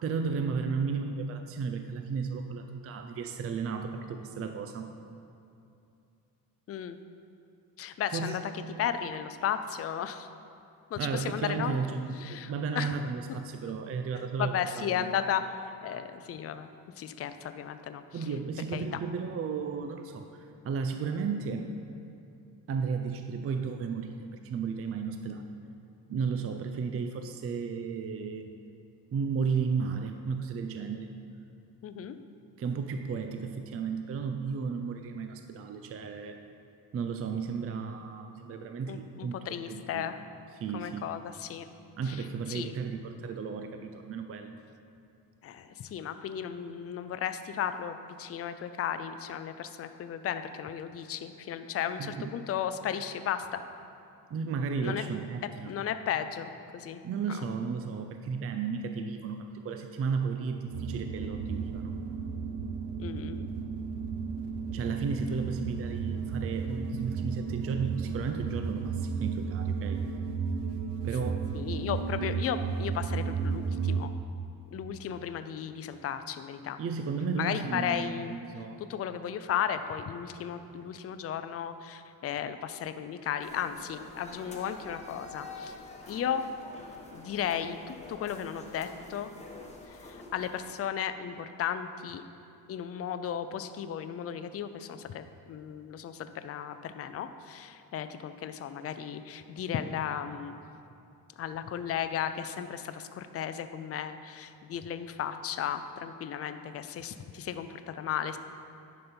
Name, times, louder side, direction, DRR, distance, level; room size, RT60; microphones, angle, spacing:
voice 1, 0.0-4.9 8.1-8.5 11.0-15.2 18.1-21.7 22.7-25.5 26.1-28.5 29.1-31.1 32.6-36.4 36.9-40.1 40.6-41.1 42.0-44.6 52.0-52.3 54.3-55.7 57.0-61.9 64.7-70.0 71.0-71.5 76.8-78.8, right 5 dB, 35° right, 6 dB, 0.5 m, -34 dB
voice 2, 7.8-10.3 10.9-11.8 12.2-12.9 14.4-15.4 15.8-16.7 17.0-18.3 18.7-19.0 31.8-32.2 38.9-40.2 40.7-41.7 42.0-42.7 45.4-53.6 54.8-55.0 55.7-57.0 57.3-57.4 63.0-63.5 66.9-67.0 71.5-74.1 74.7-76.8 77.4-78.4 78.8-85.8 86.1-86.5 87.1-89.3 89.9-92.2 92.7-100.5 101.4-108.4, left 9 dB, 40° left, 10 dB, 0.4 m, -35 dB
sound 1, 60.7-74.1, right 5 dB, 85° right, 0.7 m, -33 dB
sound 2, 83.4-90.7, left 2 dB, 15° left, 1.1 m, -47 dB
10.0 x 5.4 x 4.4 m, 2.7 s
cardioid pair, 110°, 39 cm